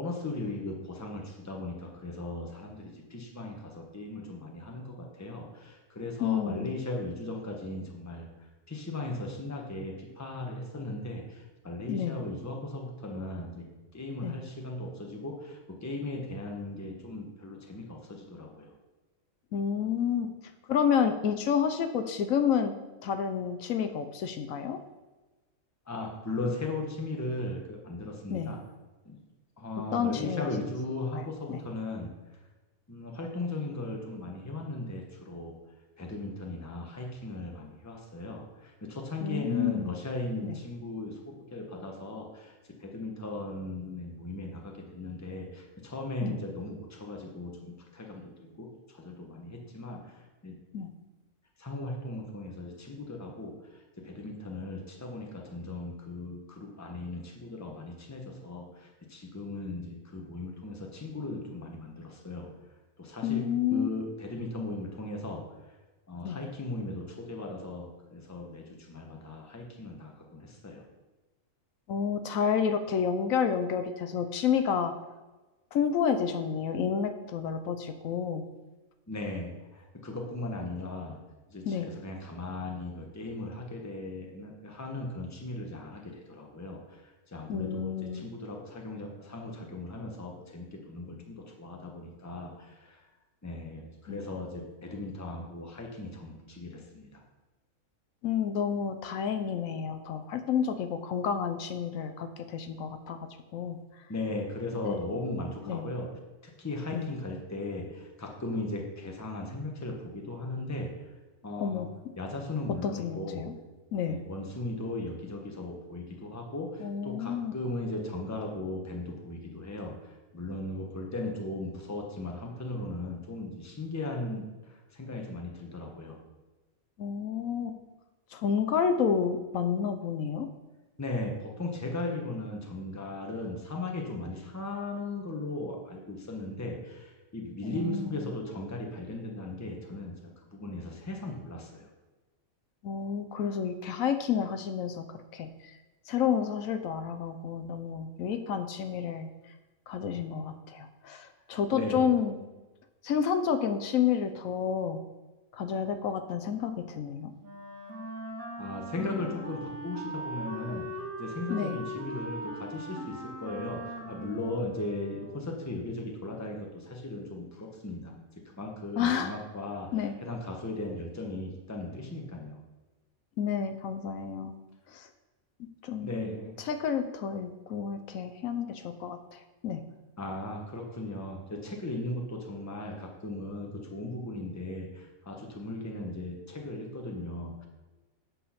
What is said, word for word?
보너스를 위해 보상을 주다 보니까 그래서 사람들이 이제 피시방에 가서 게임을 좀 많이 하는 것 같아요. 그래서 음. 말레이시아로 이 주 전까지 정말 피시방에서 신나게 피파를 했었는데 말레이시아로 네. 이주하고서부터는 이제 게임을 네. 할 시간도 없어지고 뭐 게임에 대한 게 좀 별로 재미가 없어지더라고요. 음, 그러면 이주하시고 지금은 다른 취미가 없으신가요? 아, 물론 새로운 취미를 그 네. 만들었습니다. 어, 어떤 말레이시아로 취미를 네. 네. 이주하고서부터는 음, 활동적인 걸 좀 많이 해왔는데 주로 배드민턴이나 하이킹을 많이 해왔어요. 근데 초창기에는 음, 러시아인 네. 친구 소개를 받아서 이제 배드민턴 모임에 나가게 됐는데 처음에 네. 이제 너무 묻혀가지고 좀 박탈감도 들고 좌절도 많이 했지만 이제 네. 상호 활동을 통해서 이제 친구들하고 이제 배드민턴을 치다 보니까 점점 그 그룹 안에 있는 친구들하고 많이 친해져서 지금은 이제 그 모임을 통해서 친구를 좀 많이 만들었어요. 또 사실 음, 그 배드민턴 모임을 통해서 어, 네. 하이킹 모임에도 초대받아서 그래서 매주 주말마다 하이킹을 나가곤 했어요. 어, 잘 이렇게 연결 연결이 돼서 취미가 풍부해지셨네요. 인맥도 넓어지고. 네, 그것뿐만 아니라 이제 집에서 네. 그냥 가만히 그 게임을 하게 되는 하는 그런 취미를 이제 안 하게 되더라고요. 이제 아무래도 이제 음, 친구들하고 상호작, 상호작용을 하면서 재밌게 노는 걸 좀 더 좋아하다 보니까 네, 그래서 이제 배드민턴하고 하이킹에 정치게 됐습니다. 음, 너무 다행이네요. 더 활동적이고 건강한 취미를 갖게 되신 것 같아가지고. 네, 그래서 네. 너무 네. 만족하고요. 특히 하이킹 네. 갈 때 가끔은 이제 괴상한 생명체를 보기도 하는데, 어머, 어, 야자수는 어떤 생명체요? 물론이고, 네, 네. 원숭이도 여기저기서 보이기도 하고, 또 오, 가끔은 이제 정갈하고 뱀도 보이기도 해요. 물론 이거 볼 때는 좀 무서웠지만 한편으로는 좀 이제 신기한 생각이 좀 많이 들더라고요. 오, 전갈도 맞나 보네요. 네, 보통 제가 알기로는 정갈은 사막에 좀 많이 사는 걸로 알고 있었는데, 이 밀림 음, 속에서도 정갈이 발견된다는 게 저는 진짜 그 부분에서 세상 몰랐어요. 어, 그래서 이렇게 하이킹을 하시면서 그렇게 새로운 사실도 알아가고 너무 유익한 취미를 가지신 것 같아요. 저도 네, 좀 생산적인 취미를 더 가져야 될 것 같다는 생각이 드네요. 아, 생각을 조금 바꾸시다 보면은 이제 생산적인 네, 취미를 그 가지실 수 있을 거예요. 아, 물론 이제 콘서트 여기저기 돌아다니는 것도 사실은 좀 부럽습니다. 이제 그만큼 음악과 네, 해당 가수에 대한 열정이 있다는 뜻이니까요. 네, 감사해요. 좀 네, 책을 더 읽고 이렇게 해야 하는 게 좋을 것 같아요. 네, 아, 그렇군요. 이제 책을 읽는 것도 정말 가끔은 그 좋은 부분인데 아주 드물게는 이제 책을 읽거든요.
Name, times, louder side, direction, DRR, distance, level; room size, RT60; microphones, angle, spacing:
voice 1, 0.0-8.3 8.7-13.7 13.9-18.7 25.9-28.6 29.0-29.2 29.6-32.1 32.9-35.6 36.0-50.6 51.6-62.5 63.0-63.4 63.7-65.4 66.1-70.8 79.1-81.2 81.5-93.0 93.4-97.2 104.1-106.1 106.4-110.9 111.4-113.5 114.0-126.2 131.0-141.9 151.7-152.0 158.6-160.9 161.2-168.2 168.5-172.6 176.0-176.5 180.2-187.7, left 2 dB, 15° left, 1 dB, 0.9 m, -37 dB
voice 2, 6.2-6.8 11.9-12.2 14.2-14.4 19.5-20.3 20.7-22.8 23.0-24.8 28.3-28.5 29.9-30.5 31.1-31.2 31.5-31.6 39.2-40.0 40.4-40.6 46.2-46.3 50.7-50.9 63.2-63.9 66.2-66.4 71.9-74.9 75.7-78.4 81.7-81.9 87.5-88.2 94.1-94.2 98.2-103.8 104.8-105.0 105.7-105.9 106.9-107.1 111.6-111.9 112.8-113.5 113.9-114.2 116.8-117.5 127.0-127.8 128.3-130.5 137.6-138.2 142.8-145.7 146.1-149.3 149.9-152.4 153.0-155.0 155.5-157.3 159.0-159.4 161.5-161.8 169.0-169.4 169.9-170.1 173.4-174.5 174.9-175.1 175.8-176.1 176.7-179.8, left 7 dB, 75° left, 8 dB, 1.0 m, -30 dB
Wind instrument woodwind instrument, 157.4-165.7, right 1 dB, 75° right, 1.7 m, -40 dB
8.3 x 4.2 x 5.7 m, 1.2 s
omnidirectional pair, 1.5 m